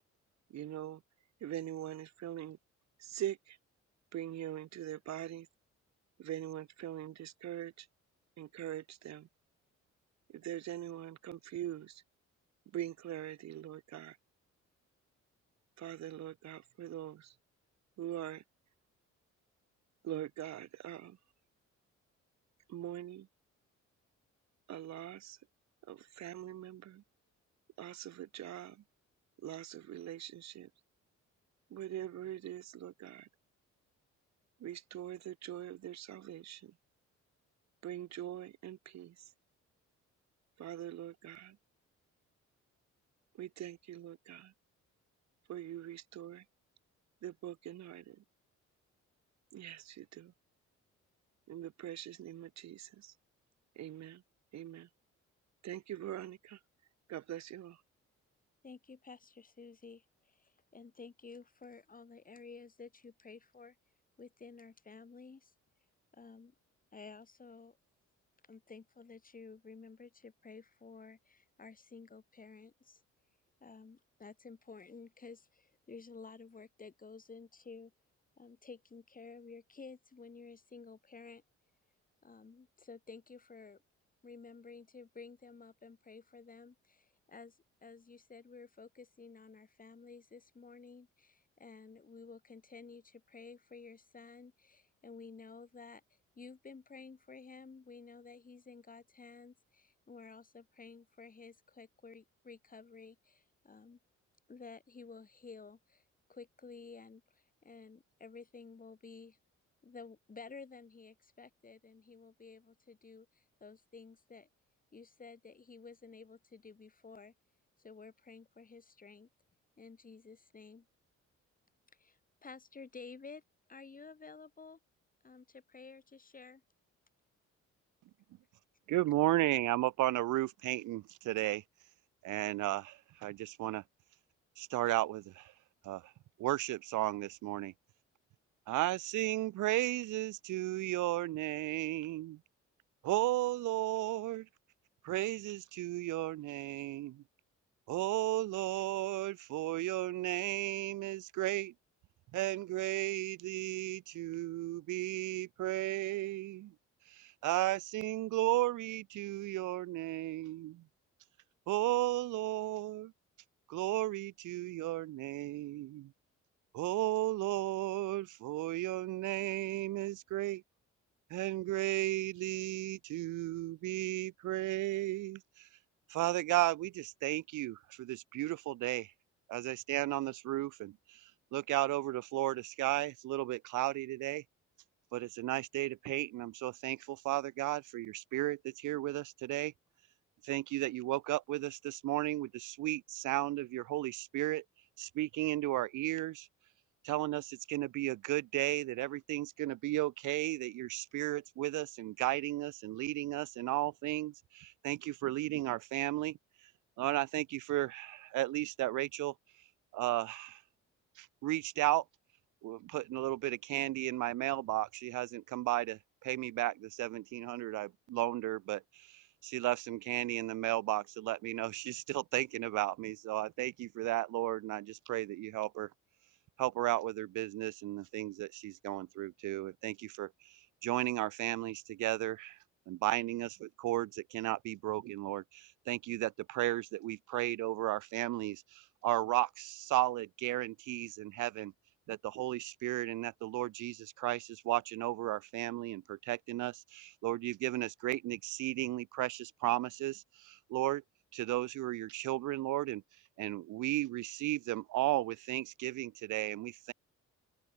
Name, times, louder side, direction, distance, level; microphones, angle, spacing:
voice 1, 0.5-1.0 1.4-2.6 3.0-3.6 4.1-5.5 6.2-7.9 8.4-9.3 10.3-12.0 12.7-14.2 15.8-17.3 18.0-18.4 20.0-21.2 22.7-23.3 24.7-25.4 25.8-27.0 27.8-28.8 29.4-30.7 31.7-33.3 34.6-36.7 37.8-39.3 40.6-41.6 43.4-44.5 45.5-46.4 47.2-48.2 49.5-50.3 51.5-53.1 53.8-54.2 54.5-54.9 55.6-56.6 57.1-57.8, right 12 dB, 65° right, 1.0 m, -43 dB
voice 2, 58.6-63.7 64.2-65.5 66.1-66.5 66.9-67.8 68.5-73.0 73.6-77.9 78.4-81.4 82.2-83.8 84.2-96.0 96.4-104.0 104.5-106.0 106.3-109.4 109.8-114.5 114.9-117.3 117.8-119.3 119.8-120.9 122.0-123.4 123.7-124.8 125.2-126.6, left 4 dB, 30° left, 2.8 m, -53 dB
voice 3, 128.9-131.6 132.2-133.8 134.6-135.5 135.8-136.1 136.4-137.7 138.7-142.4 143.0-144.5 145.0-147.2 147.9-151.7 152.3-156.7 157.1-160.8 161.7-163.1 163.7-166.1 166.7-170.6 171.3-175.7 176.1-179.1 179.5-184.4 185.1-189.7 190.4-194.6 195.0-196.5 197.0-206.4 207.0-209.3 209.9-210.6 211.2-212.0 212.6-225.9 226.6-230.6 230.8-232.6 232.9-241.7 242.1-251.0 251.3-253.0 253.4-256.9, right 16 dB, 85° right, 1.1 m, -34 dB
cardioid pair, 90°, 30 cm